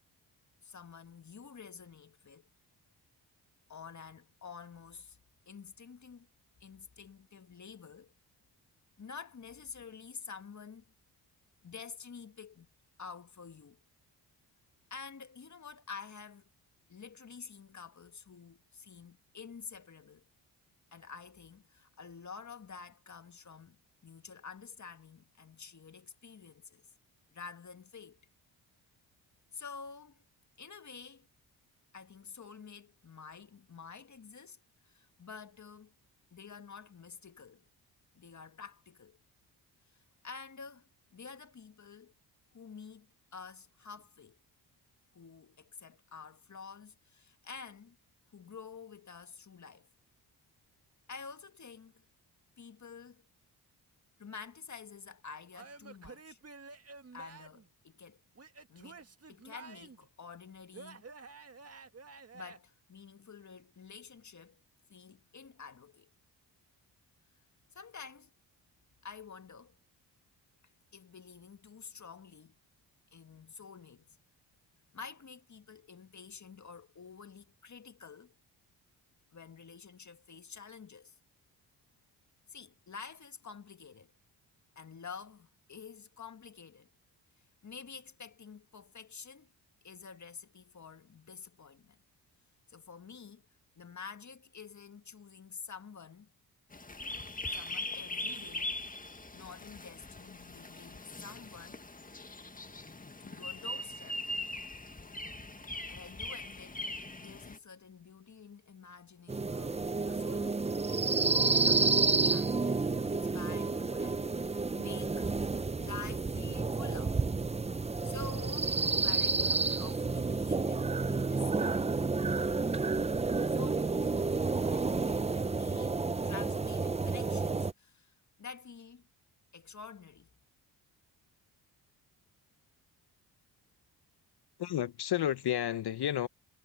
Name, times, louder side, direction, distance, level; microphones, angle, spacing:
voice 1, 0.6-2.5 3.7-5.2 5.5-6.3 6.6-8.1 9.0-10.9 11.6-12.7 13.0-13.8 14.9-16.5 16.9-20.2 20.9-26.8 27.3-28.2 29.5-30.2 30.6-31.3 31.9-35.9 36.3-37.6 38.1-39.2 39.9-42.1 42.5-44.4 45.1-48.0 48.3-49.9 51.1-52.0 52.6-53.2 54.2-56.4 57.1-58.2 58.7-61.0 62.3-64.6 64.9-66.1 67.7-68.3 69.0-69.8 70.9-72.6 73.1-74.1 74.9-78.3 79.3-81.2 82.5-84.1 84.8-86.9 87.6-89.5 89.8-92.0 92.7-93.5 93.8-96.3 97.5-98.8 99.3-101.8 103.2-104.2 105.9-110.6 111.6-115.3 115.8-117.2 118.0-122.2 123.4-124.1 124.6-129.0 129.5-130.3, left 5 dB, 40° left, 1.9 m, -49 dB
Male speech man speaking / Yell / Laughter, 55.5-57.7 58.4-60.1 60.7-62.6, right 4 dB, 35° right, 1.8 m, -50 dB
sound 1, 96.7-107.6, left 2 dB, 20° left, 1.8 m, -41 dB
sound 2, 109.3-127.7, right 3 dB, 15° right, 0.7 m, -30 dB
voice 2, 134.6-136.3, left 11 dB, 60° left, 1.1 m, -31 dB
supercardioid pair, 55°, 44 cm